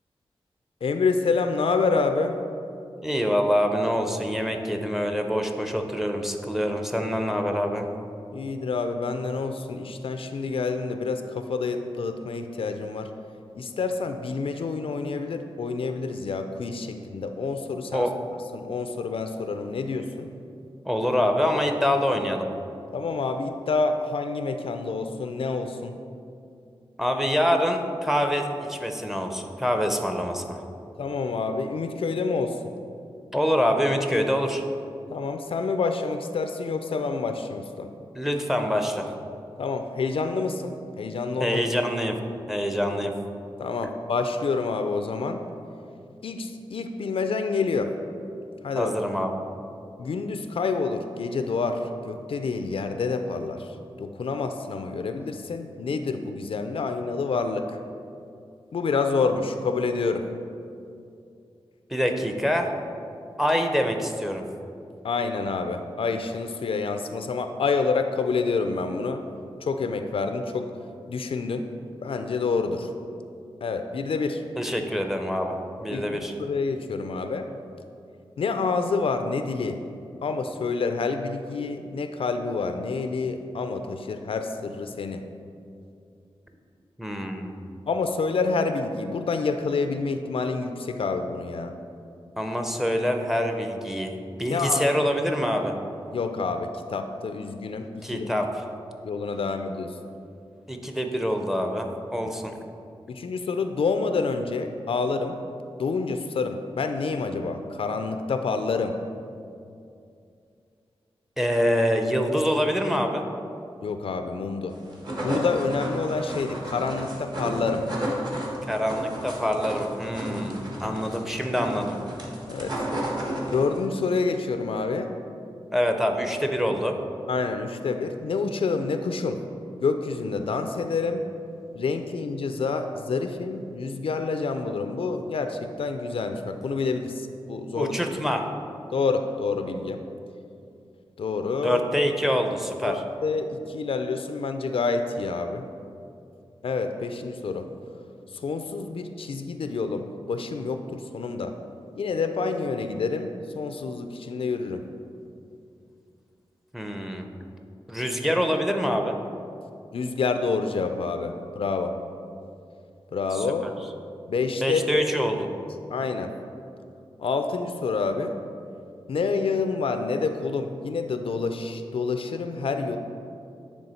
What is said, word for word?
Emre selam, ne haber abi? İyi vallahi abi ne olsun yemek yedim öyle boş boş oturuyorum sıkılıyorum. Senden ne haber abi? İyidir abi, benden olsun. İşten şimdi geldim de biraz kafa dağıt- dağıtmaya ihtiyacım var. İstersen bilmece oyunu oynayabilir, oynayabiliriz ya quiz şeklinde. On soru sen O sorarsın, on soru ben sorarım. Ne diyorsun? olur abi ama iddialı oynayalım. Tamam abi, iddia hangi mekanda olsun, ne olsun? Abi yarın kahve içmesine olsun. Kahve ısmarlamasına. Tamam abi, Ümitköy'de mi olsun? Olur abi Ümitköy'de olur. Tamam, sen mi başlamak istersin yoksa ben mi başlayayım usta? Lütfen başla. Tamam, heyecanlı mısın? Heyecanlı olmak. Heyecanlıyım. Heyecanlıyım. Tamam, başlıyorum abi o zaman. İlk, ilk bilmecen geliyor. Hadi bakalım. Hazırım abi. Gündüz kaybolur, gece doğar. Gökte değil, yerde de parlar. Dokunamazsın ama görebilirsin. Nedir bu gizemli aynalı varlık? Bu biraz zormuş, kabul ediyorum. Bir dakika. Ay demek istiyorum. Aynen abi. Ay ışığının suya yansıması ama ay olarak kabul ediyorum ben bunu. Çok emek verdin, çok düşündün. Bence doğrudur. Evet, bir de bir. Teşekkür ederim abi. Bir de İkinci bir. soruya geçiyorum abi. Ne ağzı var ne dili ama söyler her bilgiyi, ne kalbi var ne eli ama taşır her sırrı seni. Hmm. Ama söyler her bilgiyi. Buradan yakalayabilme ihtimalin yüksek abi bunu ya. Ama söyler her bilgiyi. Ne Bilgisayar ağzı? olabilir mi abi? Yok abi, kitapta, üzgünüm. İkide bir Kitap. yoluna devam ediyorsun. İkide bir oldu abi. Olsun. Üçüncü soru, doğmadan önce ağlarım, doğunca susarım. Ben neyim acaba? Karanlıkta parlarım. Ee, yıldız olabilir mi abi? Yok abi, mumdu. Burada önemli olan şeydi, karanlıkta parlarım. Karanlıkta parlarım. Hmm, anladım. Şimdi anladım. Dördüncü soruya geçiyorum abi. Evet abi. Üçte bir oldu. Aynen, üçte bir. Ne uçağım ne kuşum. Gökyüzünde dans ederim. Renkli ince za zarifim. Rüzgarla can bulurum. Bu gerçekten güzelmiş. Bak, bunu bilebilirsin. Bu zor. Uçurtma. Doğru. Doğru bilgi. Doğru. Dörtte iki oldu. Süper. Ve iki ilerliyorsun. Bence gayet iyi abi. Evet, beşinci soru. Sonsuz bir çizgidir yolum. Başım yoktur sonumda. Yine de hep aynı yöne giderim. Sonsuzluk içinde yürürüm. Hmm. Rüzgar olabilir mi abi? Rüzgar doğru cevap abi. Bravo. Bravo. Süper. Beşte Beşte üç oldu. aynen. Altıncı soru abi. Ne ayağım var ne de kolum. Yine de dolaş, dolaşırım her yol.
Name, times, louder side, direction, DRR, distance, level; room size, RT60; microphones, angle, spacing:
voice 1, 0.8-2.4 8.3-13.1 13.5-18.1 18.5-20.3 22.9-26.0 31.0-32.6 35.1-37.9 39.6-41.6 43.6-45.4 46.2-47.9 48.6-48.9 50.0-57.8 58.7-60.3 65.0-69.2 69.6-70.7 71.1-71.7 72.0-72.9 73.6-74.4 75.9-77.5 78.4-79.8 80.2-85.2 87.9-91.7 94.5-94.9 96.1-98.3 99.0-100.0 103.1-105.4 105.8-109.0 113.8-114.8 115.2-117.8 120.8-121.0 122.5-122.8 123.5-125.1 127.3-129.4 129.8-131.2 131.7-138.0 138.9-140.0 141.2-141.8 142.8-145.7 146.6-147.7 148.3-151.5 152.0-153.3 153.6-154.8 159.9-161.9 163.1-163.7 164.3-164.9 165.9-166.3 167.2-168.3 169.1-173.0, left 4 dB, 70° left, 7 dB, 0.4 m, -28 dB
voice 2, 3.0-7.9 17.9-18.1 20.8-22.5 27.0-30.6 33.3-34.6 38.1-39.1 41.4-42.2 42.5-43.1 48.8-49.3 61.9-62.7 63.4-64.4 74.6-76.3 87.0-87.6 92.4-95.7 98.0-98.6 100.7-102.5 111.4-113.3 118.7-122.0 125.7-126.9 137.8-138.5 141.6-143.0 156.7-157.3 157.9-159.2 163.3-163.5 164.6-165.5, equal, 5° right, 4 dB, 0.6 m, -25 dB
sound 1, 114.8-123.8, equal, 45° right, 1.4 m, -32 dB
9.4 x 3.4 x 4.3 m, 2.5 s
wide cardioid pair, 85°, 10 cm